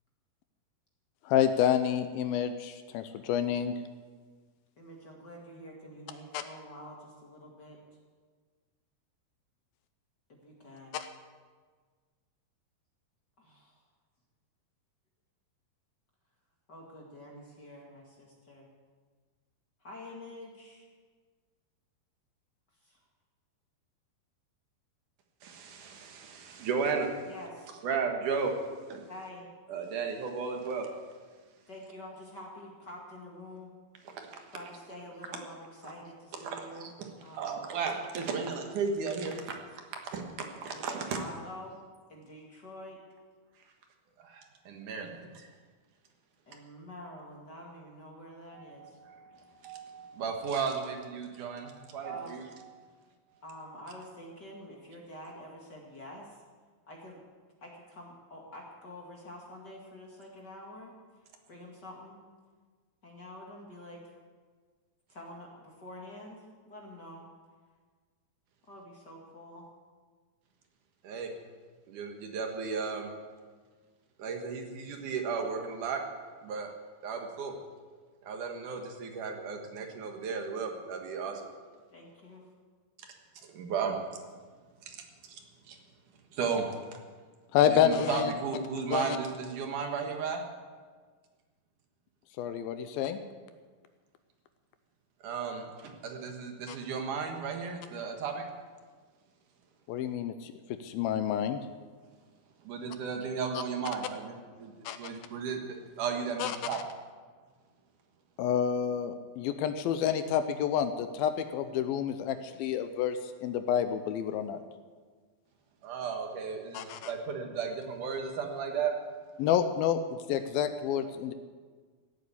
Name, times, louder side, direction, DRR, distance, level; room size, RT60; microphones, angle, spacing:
voice 1, 1.3-3.7 6.3-6.4 87.5-88.3 88.9-89.2 92.4-93.2 96.7-96.8 99.9-100.5 100.8-101.6 104.9-105.0 106.4-106.6 108.4-114.6 116.7-117.1 119.4-121.3, left 9 dB, 75° left, 10 dB, 2.4 m, -29 dB
voice 2, 4.8-7.8 10.3-11.0 13.4-13.8 16.7-18.7 19.8-20.8 22.8-23.0 27.3-27.8 29.1-29.5 31.7-33.7 34.5-36.9 37.2-37.6 40.7-41.8 42.1-43.0 46.5-49.0 52.1-52.3 53.4-56.4 56.9-57.2 57.6-61.0 61.5-62.3 63.0-64.0 65.1-67.2 68.7-69.6 81.9-82.4, left 1 dB, 35° left, -1 dB, 1.9 m, -47 dB
voice 3, 25.4-27.1 27.8-28.5 28.9-29.0 29.7-30.9 34.0-34.4 36.4-37.1 37.3-39.6 40.1-40.2 40.6-41.2 44.2-45.5 48.5-52.5 71.0-71.3 71.9-73.1 74.2-76.0 76.4-76.7 77.0-77.5 78.2-81.5 83.5-84.0 84.9-85.0 85.3-85.4 85.7-85.8 86.3-86.7 87.7-90.4 95.2-98.4 102.6-106.8 115.8-118.9, right 5 dB, 60° right, 3 dB, 2.7 m, -35 dB
16.0 x 8.4 x 8.5 m, 1.5 s
omnidirectional pair, 4.5 m